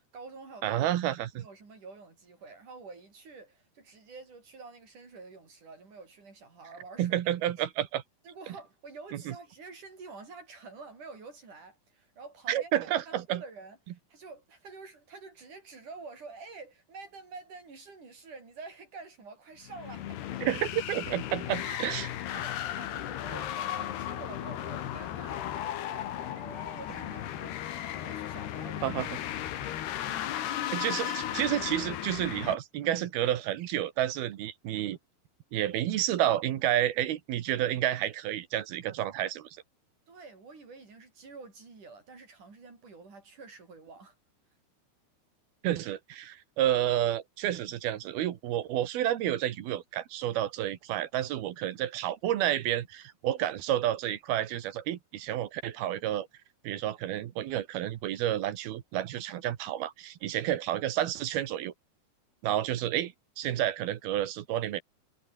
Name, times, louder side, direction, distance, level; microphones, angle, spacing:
voice 1, 0.0-0.8 1.3-7.7 8.2-20.5 21.4-22.0 22.3-27.5 27.9-29.0 29.6-30.2 40.1-44.2, right 4 dB, 40° right, 8.4 m, -48 dB
voice 2, 0.6-1.5 7.0-8.0 9.3-9.4 12.5-13.4 20.4-22.1 28.8-29.1 30.7-35.0 35.5-39.5 45.6-56.3 56.6-61.7 62.4-64.8, right 12 dB, 65° right, 3.0 m, -30 dB
sound 1, 19.7-32.6, left 11 dB, 65° left, 3.7 m, -35 dB
omnidirectional pair, 5.3 m